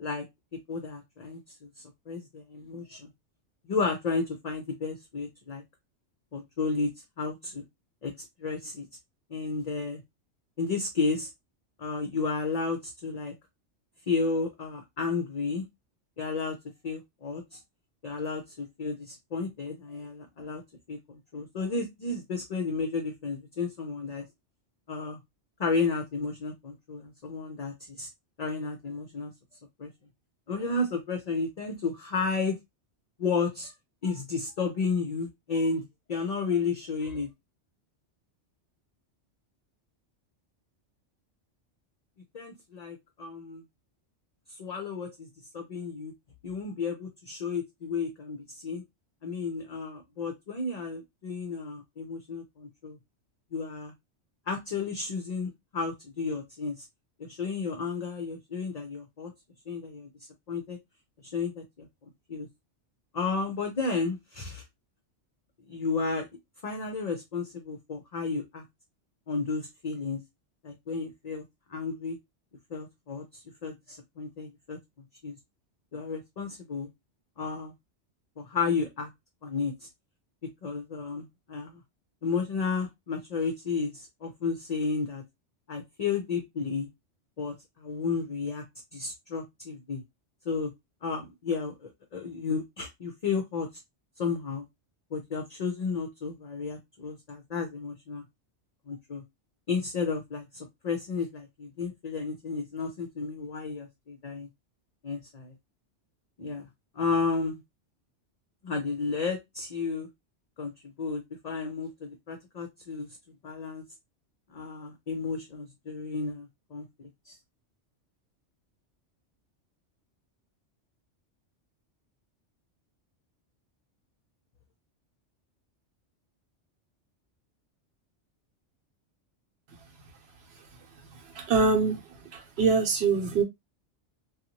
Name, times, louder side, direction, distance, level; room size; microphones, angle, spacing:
voice 1, 0.7-1.4 2.1-3.1 3.7-5.6 6.3-6.9 7.2-7.6 8.0-8.1 8.4-8.9 9.3-10.0 10.6-11.3 11.8-13.3 14.1-15.6 16.2-16.6 16.8-17.6 18.0-20.6 20.9-24.2 24.9-25.2 25.6-28.1 28.4-29.3 29.8-29.9 30.5-32.6 33.2-33.7 34.0-35.8 36.1-37.3 42.3-43.6 44.6-45.3 45.5-46.1 46.4-48.8 49.2-53.0 53.5-53.9 54.5-56.8 57.2-59.3 59.7-60.1 60.5-60.8 61.2-61.9 62.3-62.5 63.1-64.6 65.7-66.3 66.6-68.6 69.3-70.2 70.6-71.4 71.7-72.2 72.7-73.2 73.6-74.8 75.2-75.3 75.9-76.9 77.4-77.7 78.4-79.1 79.4-79.9 80.4-81.8 82.2-85.2 85.7-86.9 87.4-88.6 88.9-90.0 90.5-90.7 91.0-93.7 94.2-94.7 95.1-98.2 98.9-99.2 99.7-104.5 105.0-105.5 106.4-106.7 107.0-107.6 108.6-110.1 110.6-113.1 113.4-113.8 114.5-117.4, left 4 dB, 50° left, 0.5 m, -32 dB
voice 2, 131.3-132.0 132.3-133.4, right 4 dB, 60° right, 1.0 m, -24 dB
2.6 x 2.3 x 2.9 m
omnidirectional pair, 1.2 m